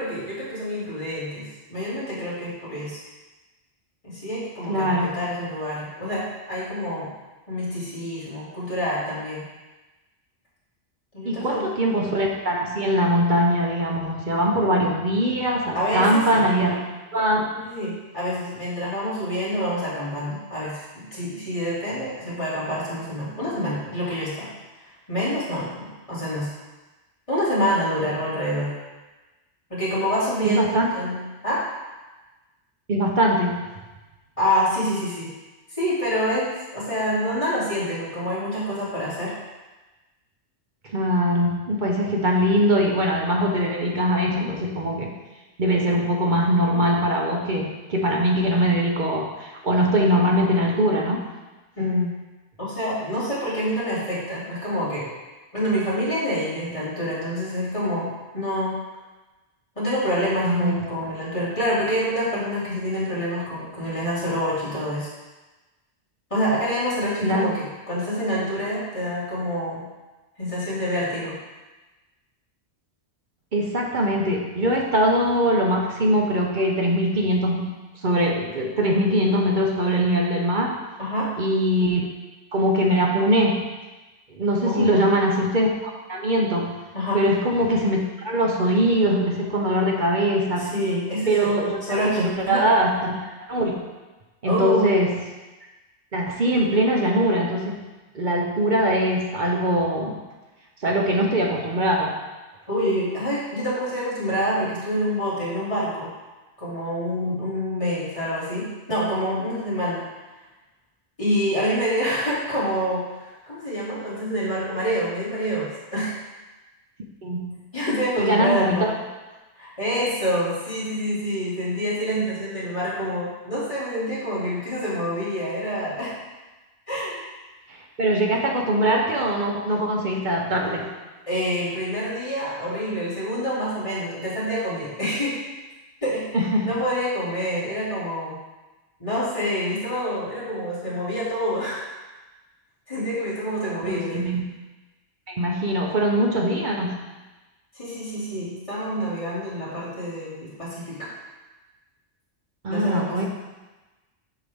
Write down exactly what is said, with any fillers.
Yo creo que son imprudentes. Mayormente creo que es por eso. Sí, hay como que Claro. respetar esos lugares. O sea, hay como un misticismo, cultural también. ¿Y Ahorita cuánto son- tiempo suelen estar así en la montaña, digamos? O sea, van por varios días, A veces acampan ahí sí. arriba. Sí, a veces mientras vamos subiendo vamos acampando. A veces, si, si depende, se puede acampar hasta una semana. Una semana, es lo que yo he estado. Menos no. O sea, no sé. Una semana dura algo alrededor. Porque como va Es subiendo, bastante, ya- ¿ah? es bastante. Ah, sí, sí, sí, sí. Sí, pero es, o sea, no, no lo sienten, como hay muchas cosas para hacer. Claro, un paisaje tan lindo y bueno, además vos te dedicas a eso, entonces como que debe ser un poco más normal para vos que, que para mí que no me dedico o no estoy normalmente en altura, ¿no? Mm. O sea, no sé por qué a mí no me afecta. Es como que, bueno, mi familia es de, de, de altura, entonces es como, no, no tengo problemas con, Ah, con la altura. Claro, porque hay algunas personas que sí tienen problemas con, con el enlace Orochi y todo eso. O sea, acá le llamamos Orochi como claro. que cuando estás en altura te da como sensación de vértigo. Exactamente. Yo he estado lo máximo, creo que tres mil quinientos sobre tres mil quinientos metros sobre el nivel del mar Ajá. y como que me apuné. No sé si lo Oh, llaman así ustedes, apunamiento, pero ajá. es como que se me taparon los oídos, empecé con dolor de cabeza, Sí, ese es pero el yo estaba Soroche. acostumbrada a estar en llanura. Oh, Entonces, nací en plena llanura, entonces la altura es algo, o sea, algo que no estoy acostumbrada. uy, uy, uy. Ay, yo tampoco estoy acostumbrada porque estuve en un bote, en un barco, como un, un mes, algo así. No, como una semana. Y a mí me dio como, ¿cómo se llama? Entonces en el barco, mareo, me dio mareos. Yo no estoy Y ganas de acostumbrada, ¿no? vomitar. Eso, sí, sí, sí, sí. Sentía así la sensación del mar como, no sé, me sentía como que el piso se movía, era... ¿Pero llegaste a acostumbrarte o no, no conseguiste adaptarte? El primer día, horrible, el segundo más o menos, el tercer día comí. No podía comer, era como, no sé, mi estómago era como, se movía todo. Sentía que mi estómago se movía, Uy, sí, me, me imagino. ¿Fueron muchos días? sí, sí, sí, sí. Estábamos navegando en la parte del Pacífico, el Océano Ah, bueno. Pacífico.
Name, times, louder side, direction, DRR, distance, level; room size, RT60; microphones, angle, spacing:
voice 1, 0.0-3.0 4.0-7.1 7.5-9.5 11.1-11.7 15.7-16.4 17.5-24.5 24.8-26.5 27.3-28.7 29.7-31.6 34.4-35.3 35.7-39.3 51.8-52.1 52.6-55.1 55.5-58.7 59.8-65.1 66.3-69.9 70.4-71.4 81.0-81.3 84.6-85.0 86.9-87.2 90.6-91.5 91.9-92.6 94.4-95.0 102.7-106.1 106.6-110.1 111.2-116.1 117.7-118.9 119.6-126.1 126.9-127.2 131.3-135.4 136.0-136.3 136.6-138.4 139.0-141.8 142.9-144.3 147.7-151.1 152.7-153.3, equal, 30° left, -9 dB, 2.5 m, -27 dB
voice 2, 4.7-5.1 11.2-16.8 17.1-17.5 30.4-30.9 32.9-33.6 40.8-45.1 45.6-51.3 60.4-60.8 67.2-67.4 73.5-77.7 78.0-80.8 81.4-82.0 82.5-83.6 84.3-86.8 87.1-90.7 91.3-93.8 94.4-95.1 96.1-97.8 98.1-100.2 100.8-102.2 117.2-117.6 118.2-118.9 127.7-130.9 136.3-136.8 143.8-144.4 145.3-147.0 152.6-153.2, equal, 45° right, 0 dB, 0.9 m, -22 dB
7.3 x 5.7 x 3.5 m, 1.2 s
omnidirectional pair, 1.2 m